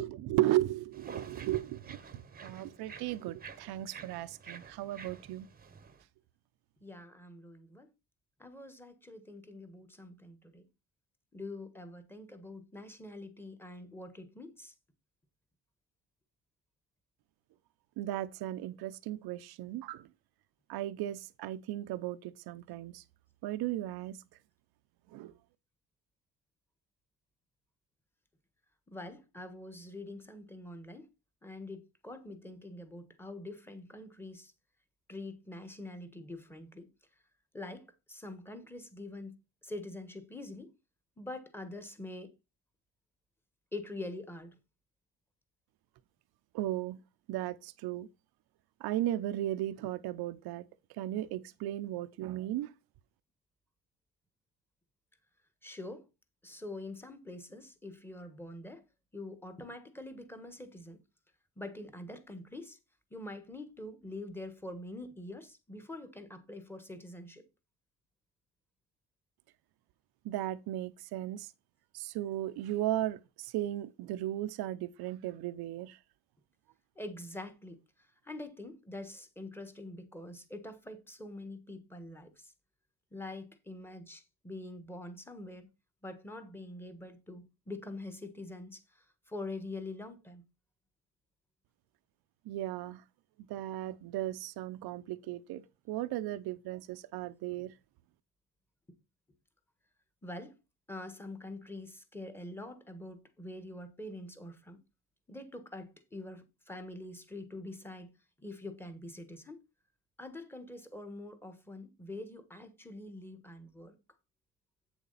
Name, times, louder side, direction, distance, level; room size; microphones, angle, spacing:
voice 1, 0.0-2.0 2.4-5.5 18.0-20.1 20.7-23.0 23.4-24.2 25.1-25.3 46.5-47.0 47.3-48.1 48.8-50.6 51.0-52.7 70.2-71.5 71.9-76.0 92.5-93.0 93.5-95.6 95.9-97.7, right 14 dB, 90° right, 0.7 m, -35 dB
sound 1, 0.9-6.0, right 5 dB, 25° right, 1.0 m, -49 dB
voice 2, 6.8-7.9 8.4-10.7 11.3-14.7 28.9-31.1 31.4-34.5 35.1-36.9 37.5-39.4 39.6-40.7 41.2-42.4 43.7-44.6 55.6-56.1 56.4-58.8 59.1-61.0 61.6-62.8 63.1-67.4 76.9-82.5 83.1-85.7 86.0-90.4 100.2-100.6 100.9-104.8 105.3-108.1 108.4-109.6 110.2-114.0, left 2 dB, 5° left, 1.3 m, -45 dB
8.6 x 7.2 x 4.0 m
cardioid pair, 140°, 37 cm